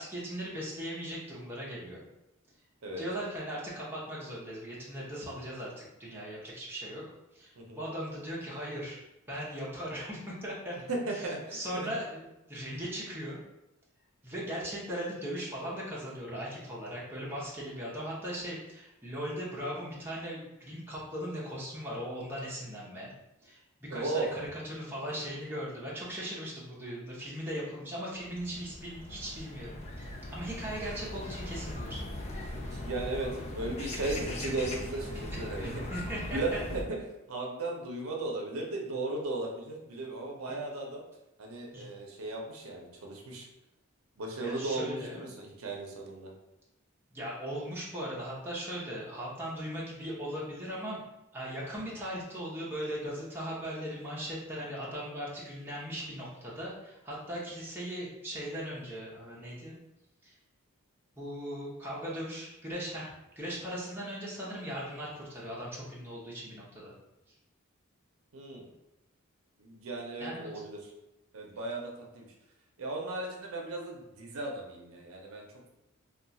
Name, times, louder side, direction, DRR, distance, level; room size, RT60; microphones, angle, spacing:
voice 1, 0.0-2.0 3.0-7.0 7.3-9.0 9.3-10.8 11.1-13.4 14.2-23.1 23.4-23.6 23.9-32.1 35.6-36.6 40.5-40.6 41.7-41.8 44.4-45.2 47.1-51.0 51.3-59.7 60.2-60.3 61.2-63.1 63.4-66.9 70.2-70.5, equal, 10° right, -6 dB, 0.7 m, -38 dB
voice 2, 10.9-11.6 23.9-24.3 32.5-36.8 37.3-41.0 41.4-43.5 44.2-46.3 68.3-68.7 69.6-70.9 71.3-72.3 72.8-75.4, right 2 dB, 80° right, 0 dB, 0.6 m, -36 dB
sound 1, 28.1-36.8, left 1 dB, 30° left, 0.4 m, -40 dB
2.3 x 2.3 x 3.9 m, 0.91 s
head